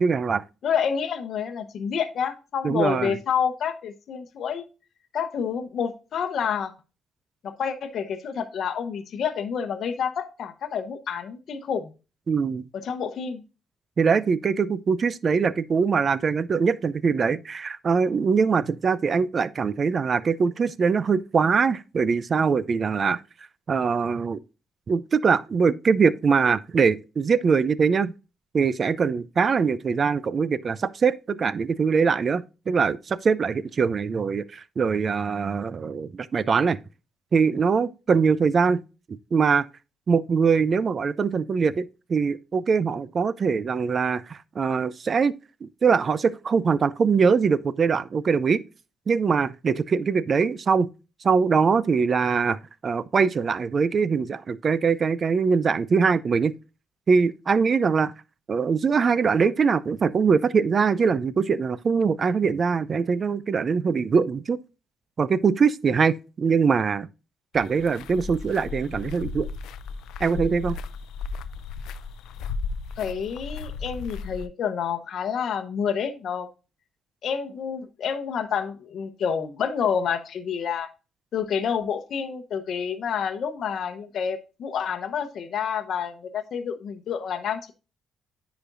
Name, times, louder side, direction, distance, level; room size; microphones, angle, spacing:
voice 1, 0.0-0.4 2.6-3.2 12.3-12.6 14.0-23.2 23.7-24.4 24.9-28.1 28.5-36.8 37.3-38.8 39.3-39.7 40.1-45.3 45.6-48.6 49.1-50.9 51.2-56.5 57.1-58.1 58.5-64.6 65.2-67.1 67.5-69.5 70.2-70.8, right 5 dB, 45° right, 0.4 m, -22 dB
voice 2, 0.6-4.6 5.1-6.7 7.4-11.9 12.7-13.4 73.0-76.5 77.2-80.9 81.3-87.7, left 7 dB, 65° left, 0.8 m, -28 dB
sound 1, 67.5-74.5, left 4 dB, 85° left, 0.4 m, -35 dB
9.8 x 5.1 x 2.5 m
cardioid pair, 90°, 0 cm